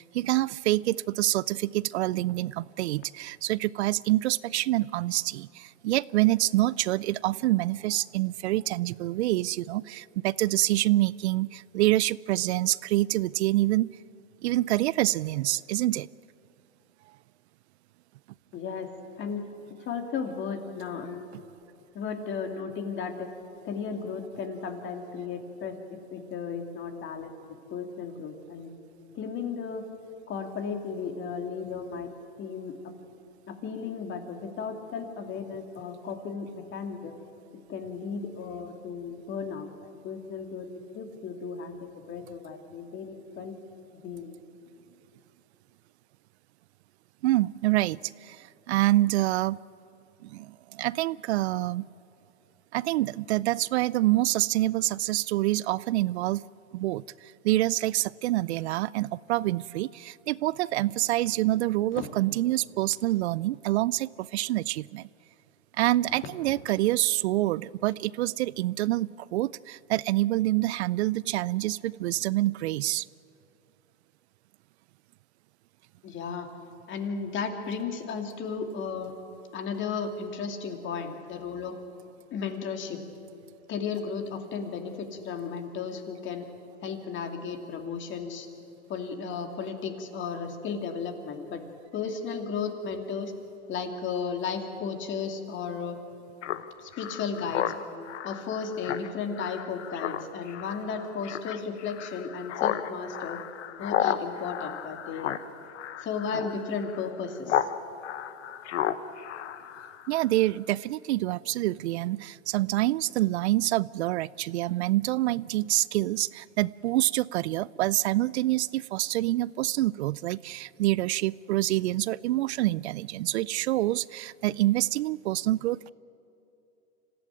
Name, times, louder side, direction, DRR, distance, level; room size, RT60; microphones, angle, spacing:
voice 1, 0.0-13.9 14.4-16.1 47.2-49.6 50.2-51.9 52.7-56.4 56.7-65.1 65.8-73.1 110.1-125.9, right 16 dB, 70° right, 22 dB, 0.5 m, -26 dB
voice 2, 18.5-18.9 19.2-19.5 19.9-21.3 21.9-23.3 23.6-27.3 27.7-28.7 29.1-29.9 30.3-32.1 32.4-32.9 33.5-37.2 37.7-40.7 40.9-43.5 44.0-44.3 62.0-62.1 76.0-76.5 76.9-79.1 79.5-81.7 82.3-83.0 83.7-86.5 86.8-88.5 88.9-91.6 91.9-93.3 93.7-96.0 96.8-97.7 98.2-103.4 103.8-105.3 106.0-107.6, left 5 dB, 35° left, 5 dB, 2.7 m, -34 dB
Speech synthesizer, 96.4-107.7 108.0-110.2, left 10 dB, 75° left, 1.2 m, -33 dB
26.0 x 15.5 x 9.1 m, 2.8 s
hypercardioid pair, 120°, 35 cm